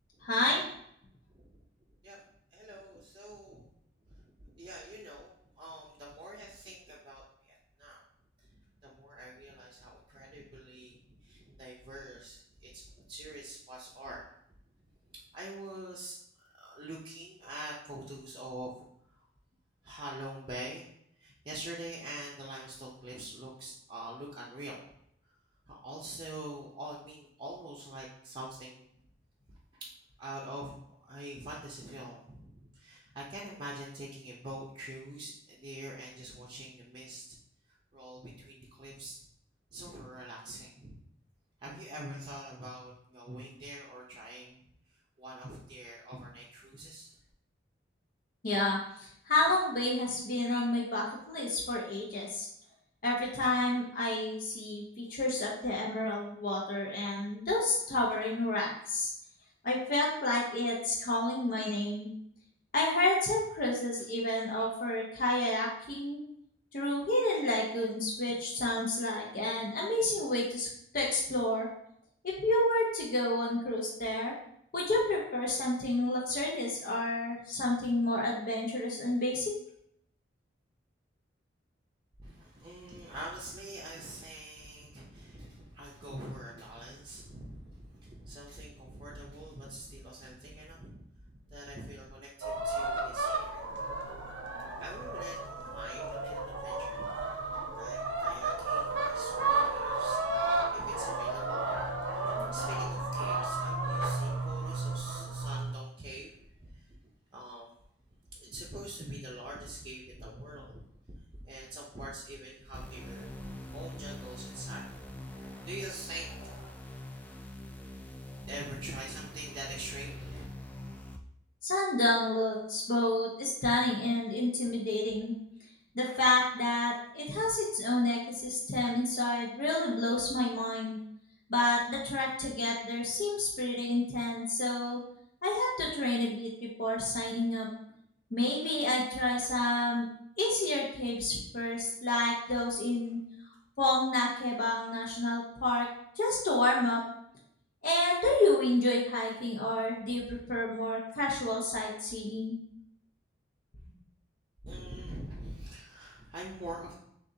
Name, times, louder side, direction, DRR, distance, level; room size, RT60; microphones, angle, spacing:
voice 1, 0.2-0.7 48.4-52.5 53.0-59.1 59.6-62.1 62.7-66.2 66.7-70.7 70.9-71.7 72.2-74.3 74.7-79.5 121.6-125.3 125.9-131.0 131.5-135.0 135.4-137.7 138.3-140.1 140.4-143.2 143.8-145.9 146.2-147.0 147.8-152.6, left 2 dB, 50° left, -3 dB, 0.8 m, -30 dB
voice 2, 2.5-3.7 4.2-5.3 5.6-8.0 8.5-14.3 15.1-16.2 16.5-18.7 19.2-19.3 19.8-20.9 21.2-24.8 25.7-28.9 29.8-29.9 30.2-30.8 31.0-37.2 37.9-39.2 39.7-41.0 41.6-44.6 45.2-47.1 82.2-91.0 91.5-93.6 94.8-97.1 97.7-100.3 100.7-101.9 102.2-107.0 107.3-107.7 108.3-116.7 118.5-120.4 154.6-156.9, right 1 dB, 25° right, -5 dB, 0.6 m, -45 dB
sound 1, 92.4-105.7, right 3 dB, 90° right, 0.6 m, -33 dB
sound 2, 112.7-121.2, left 1 dB, 10° left, 0.3 m, -45 dB
6.5 x 2.5 x 2.7 m, 0.69 s
head